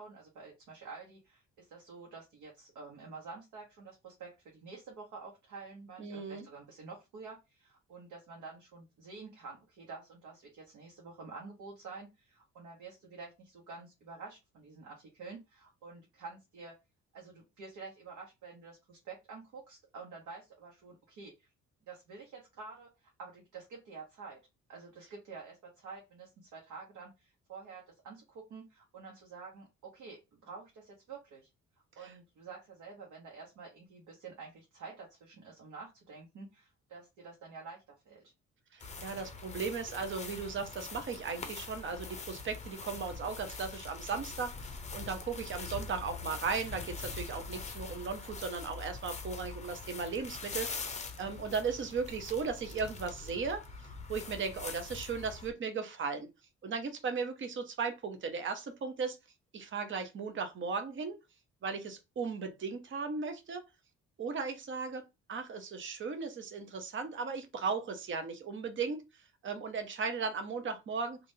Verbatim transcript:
Also bei zum Beispiel Aldi ist das so, dass die jetzt ähm, immer Samstag schon das Prospekt für die nächste Woche aufteilen, manchmal oder vielleicht Mhm. sogar ein bisschen noch früher. Und dass man dann schon sehen kann, okay, das und das wird jetzt nächste Woche im Angebot sein. Und dann wirst du vielleicht nicht so ganz überrascht von diesen Artikeln und kannst dir, also du wirst vielleicht überrascht, wenn du das Prospekt anguckst und dann weißt du aber schon, okay, das will ich jetzt gerade, aber die- das gibt dir ja Zeit. Also das gibt dir ja erstmal Zeit, mindestens zwei Tage dann vorher das anzugucken und dann zu sagen, okay, brauche ich das jetzt wirklich? Und du sagst ja selber, wenn da erstmal irgendwie ein bisschen eigentlich Zeit dazwischen ist, um nachzudenken, dass dir das dann ja leichter fällt. Ja, das Problem ist also, wie du sagst, das mache ich eigentlich schon. Also die Prospekte, die kommen bei uns auch ganz klassisch am Samstag und dann gucke ich am Sonntag auch mal rein. Da geht es natürlich auch nicht nur um Non-Food, sondern auch erstmal vorrangig um das Thema Lebensmittel. Ähm, und dann ist es wirklich so, dass ich irgendwas sehe, wo ich mir denke, oh, das ist schön, das wird mir gefallen. Und dann gibt es bei mir wirklich so zwei Punkte. Der erste Punkt ist, ich fahre gleich Montagmorgen hin, weil ich es unbedingt haben möchte. Oder ich sage: „Ach, es ist schön, es ist interessant, aber ich brauche es ja nicht unbedingt“, ähm, und entscheide dann am Montagmorgen:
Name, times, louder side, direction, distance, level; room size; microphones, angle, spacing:
voice 1, 0.0-16.8 17.1-21.5 21.9-24.4 24.7-31.5 32.0-38.2, right 4 dB, 85° right, 1.0 m, -49 dB
voice 2, 6.0-6.5 32.0-32.1 38.7-53.6 54.1-56.3 56.6-59.2 59.5-61.2 61.6-63.6 64.2-65.0 65.3-69.0 69.4-71.2, right 5 dB, 40° right, 0.8 m, -36 dB
sound 1, 38.8-55.5, left 4 dB, 25° left, 0.6 m, -43 dB
3.2 x 2.5 x 2.7 m
cardioid pair, 115°, 29 cm